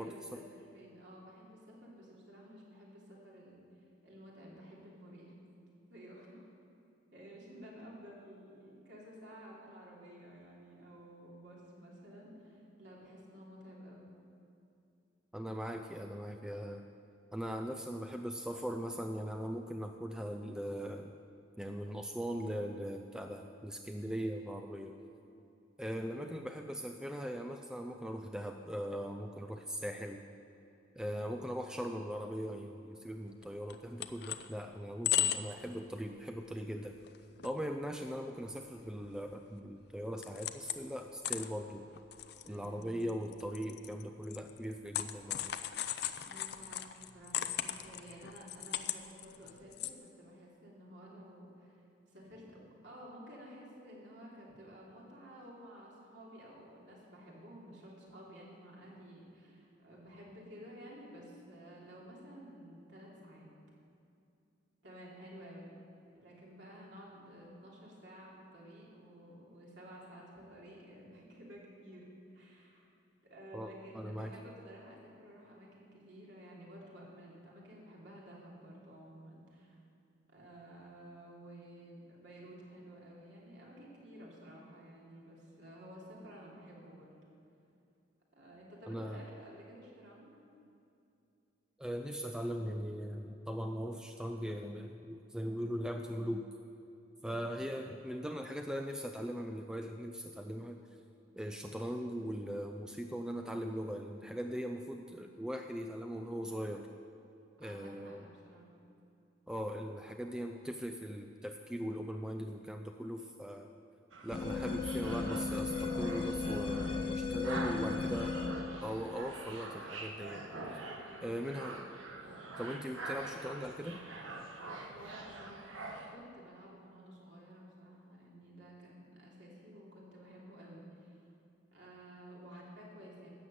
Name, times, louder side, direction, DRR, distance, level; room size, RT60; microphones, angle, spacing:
voice 1, 0.0-3.6 4.0-5.3 5.6-6.5 7.1-14.1 26.1-26.5 42.4-42.9 46.1-46.8 47.1-51.8 52.1-63.5 64.8-65.7 66.1-72.0 72.3-72.9 73.3-79.8 80.3-87.1 88.3-90.4 107.6-108.7 121.0-121.7 124.8-131.3 131.7-133.3, equal, 65° right, -4 dB, 3.1 m, -53 dB
voice 2, 15.3-16.8 17.3-21.1 21.6-25.0 25.8-30.2 31.0-36.9 37.4-41.9 42.5-45.5 73.5-73.7 73.9-74.3 88.9-89.2 91.8-96.5 97.2-100.8 101.4-106.9 107.6-108.3 109.5-113.7 114.2-118.4 118.8-120.5 121.2-121.8 122.6-124.0, equal, 5° right, 4 dB, 0.4 m, -40 dB
sound 1, 33.4-33.5 33.7-34.5 34.9-35.6 35.9-36.1 36.6-36.7 37.0-37.6 37.8-37.9 38.5-39.6 39.9-40.9 41.2-49.9, left 11 dB, 55° left, 0.5 m, -37 dB
sound 2, 114.1-126.1, right 2 dB, 90° right, 1.4 m, -45 dB
sound 3, 114.3-118.7, left 4 dB, 30° left, 0.8 m, -36 dB
12.5 x 7.5 x 8.0 m, 2.6 s
head